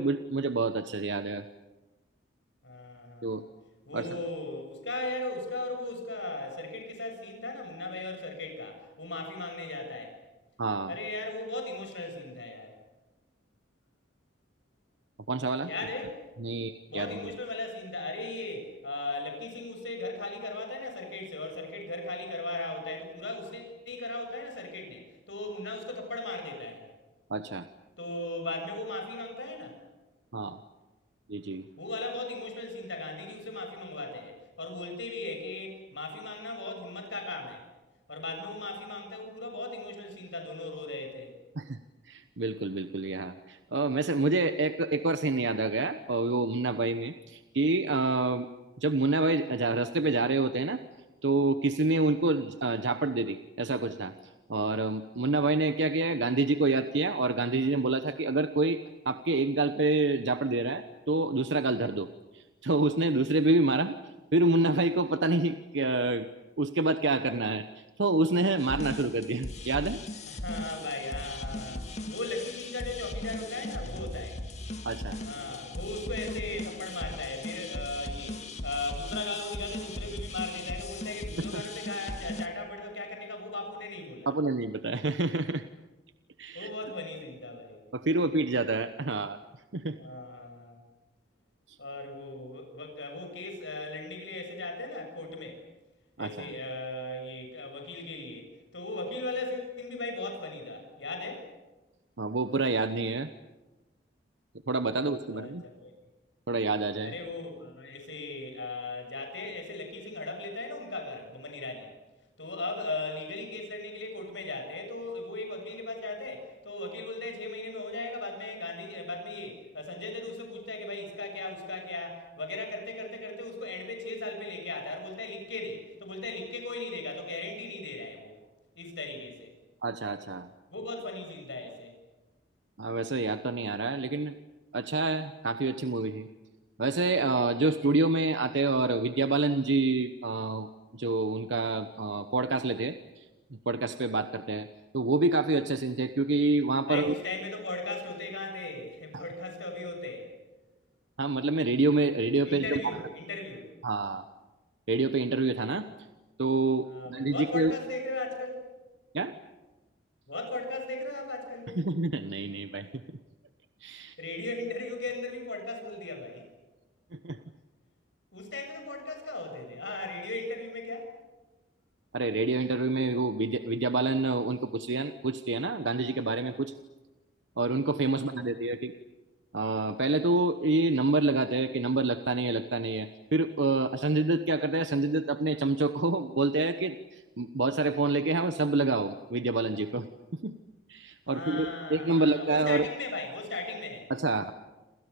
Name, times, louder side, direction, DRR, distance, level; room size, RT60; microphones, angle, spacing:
voice 1, 0.0-1.4 3.2-3.4 3.9-4.2 10.6-10.9 15.3-15.7 16.4-17.3 27.3-27.7 30.3-30.6 31.3-31.6 41.6-41.8 42.1-48.5 48.8-50.8 51.2-54.1 54.5-58.8 59.0-62.1 62.3-63.9 64.3-66.3 66.6-70.0 74.8-75.2 81.4-81.6 84.3-85.6 86.4-86.7 87.9-89.4 89.7-90.0 96.2-96.5 102.2-103.3 104.7-105.6 106.5-107.1 129.8-130.5 132.8-134.3 134.7-136.3 136.8-143.3 143.7-144.7 144.9-147.1 149.1-149.2 151.2-152.8 153.8-154.2 154.9-155.9 156.4-157.7 159.1-159.3 161.7-162.9 163.8-164.1 167.1-167.4 172.1-176.7 177.6-178.9 179.5-190.1 190.3-190.6 190.9-192.9 194.1-194.5, right 3 dB, 85° right, 10 dB, 1.0 m, -27 dB
voice 2, 2.6-3.5 3.9-10.1 10.9-12.7 15.6-16.1 16.9-26.9 28.0-29.8 31.8-37.6 38.1-41.3 70.3-74.4 75.2-78.4 78.6-84.3 86.5-87.8 88.2-88.3 90.0-90.8 91.8-95.6 96.2-98.5 98.7-101.5 105.0-105.9 107.0-111.9 112.4-128.3 128.8-129.5 130.7-131.9 137.5-137.6 146.9-150.3 152.4-153.7 156.8-158.6 160.3-161.7 164.2-166.4 168.3-171.0 178.1-178.5 191.3-194.1, left 2 dB, 90° left, 4 dB, 7.4 m, -37 dB
sound 1, 68.6-82.5, left 1 dB, 40° left, 1.9 m, -39 dB
28.0 x 28.0 x 7.0 m, 1.1 s
head